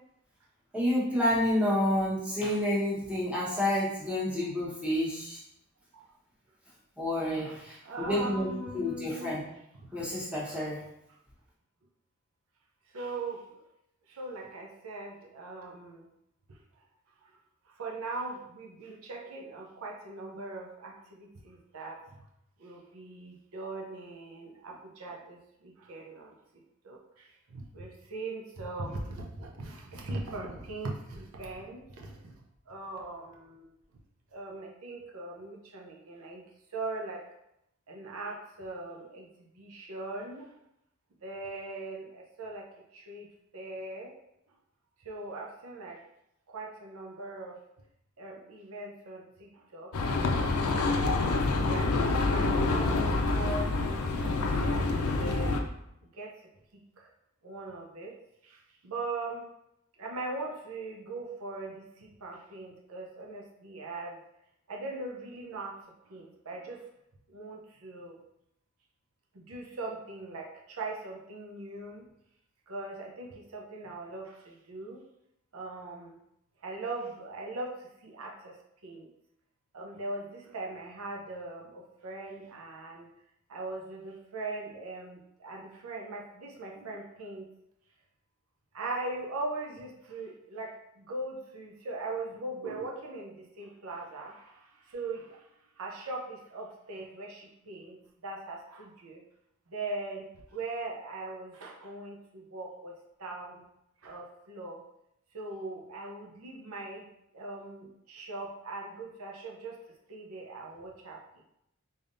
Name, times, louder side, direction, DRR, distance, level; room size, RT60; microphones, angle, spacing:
voice 1, 0.7-5.4 7.0-8.5 8.7-9.4 9.9-10.8, left 1 dB, 5° right, -8 dB, 1.1 m, -29 dB
voice 2, 7.7-9.4 12.9-13.6 14.1-16.1 16.5-16.6 17.3-17.4 17.7-22.0 22.6-33.7 34.3-36.4 36.7-37.2 37.9-39.3 39.5-40.5 41.2-43.3 43.5-44.1 45.0-46.0 46.5-47.6 48.2-50.2 50.7-51.1 51.6-53.8 54.2-55.8 56.1-56.5 57.0-57.1 57.4-58.1 58.4-59.5 60.0-64.2 64.7-65.8 66.1-66.8 67.3-68.2 69.3-72.1 72.7-75.0 75.5-76.2 76.6-78.6 78.8-79.1 79.7-83.1 83.5-87.5 88.7-95.4 95.8-98.0 98.2-99.2 99.7-102.9 103.2-103.6 104.0-104.8 105.3-107.0 107.3-109.8 110.1-111.4, right 2 dB, 80° right, -1 dB, 0.7 m, -40 dB
sound 1, 49.9-55.6, left 3 dB, 85° left, 0.5 m, -27 dB
3.9 x 3.4 x 2.6 m, 0.80 s
head